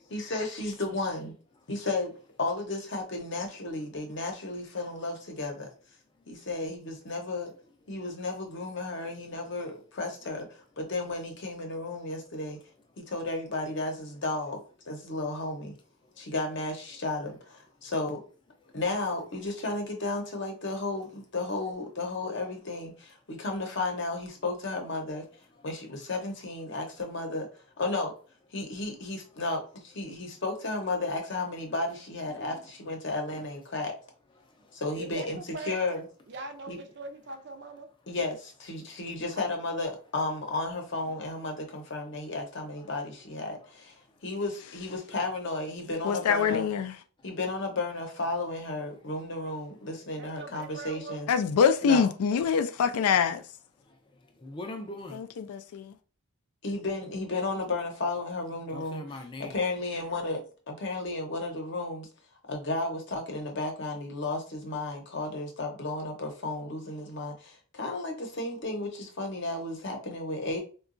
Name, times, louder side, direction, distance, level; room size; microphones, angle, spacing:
voice 1, 0.1-1.3 1.7-2.1 2.4-5.7 6.3-7.5 7.9-12.6 13.1-15.7 16.2-18.2 18.7-25.2 25.6-27.5 27.8-28.1 28.5-33.9 34.7-35.4 35.7-36.0 36.7-36.8 38.1-43.9 44.2-46.6 47.2-51.3 51.8-52.1 56.6-59.0 59.4-62.1 62.5-70.6, left 2 dB, 55° left, 0.8 m, -33 dB
voice 2, 32.3-32.6 33.3-33.4 34.4-34.8 41.2-41.3 41.7-41.8 42.8-42.9 44.1-44.2 53.9-55.2 58.6-59.7, left 2 dB, 20° left, 0.4 m, -44 dB
voice 3, 35.0-35.9 36.3-37.9 39.4-39.5 50.2-51.2, right 3 dB, 50° right, 0.5 m, -41 dB
voice 4, 46.0-47.0 51.3-53.4 55.1-55.6, left 6 dB, 85° left, 0.3 m, -24 dB
3.8 x 2.3 x 2.5 m
head